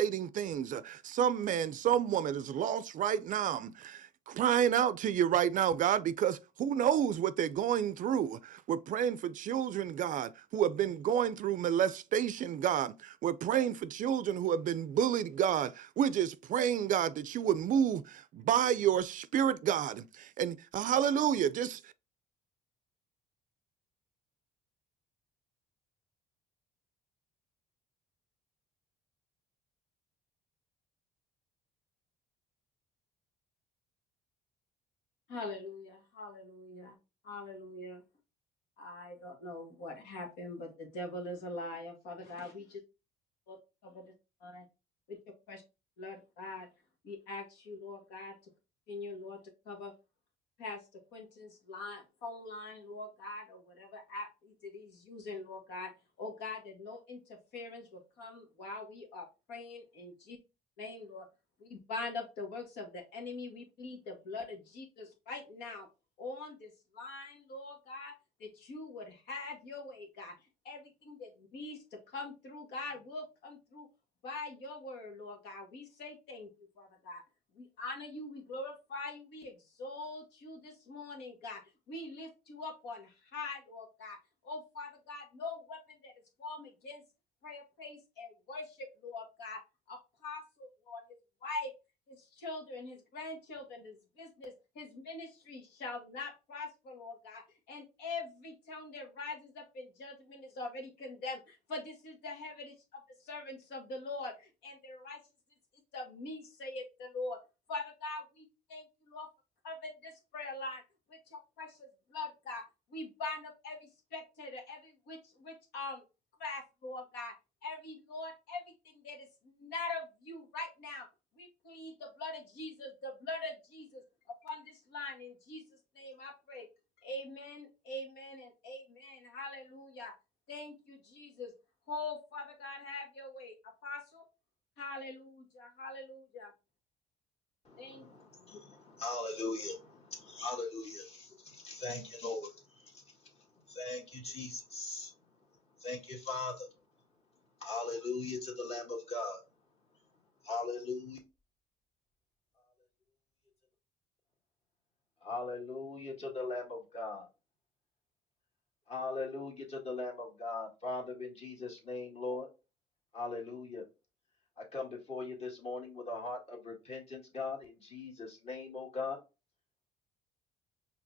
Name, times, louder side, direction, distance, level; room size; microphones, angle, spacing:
voice 1, 0.0-21.9, right 9 dB, 50° right, 0.4 m, -30 dB
voice 2, 35.3-36.9 37.2-38.0 38.8-42.8 43.5-43.6 43.8-44.1 44.4-44.6 45.1-45.2 45.5-45.6 46.0-46.7 47.0-48.3 48.9-49.4 49.6-49.9 50.6-50.8 51.1-55.9 56.2-60.4 60.8-61.2 61.6-65.9 66.2-68.1 68.4-70.3 70.6-73.9 74.2-76.5 76.8-77.2 77.5-81.6 81.9-84.2 84.4-86.1 86.4-87.0 87.4-89.6 89.9-91.0 91.4-91.7 92.1-102.7 103.2-105.2 105.9-107.4 107.7-109.3 109.6-110.8 111.1-112.6 112.9-116.0 116.4-117.3 117.6-121.1 121.4-124.0 124.4-125.6 125.9-126.7 127.0-130.1 130.5-131.5 131.9-134.2 134.8-136.5 137.8-138.0 138.5-138.6, left 2 dB, 85° left, 1.7 m, -43 dB
voice 3, 137.7-143.0 143.7-145.1 145.8-146.7 147.6-149.4 150.4-151.2 155.2-157.3 158.9-162.5 163.1-163.9 164.6-169.2, left 3 dB, 40° left, 1.9 m, -40 dB
5.0 x 3.3 x 2.6 m
cardioid pair, 110°, 17 cm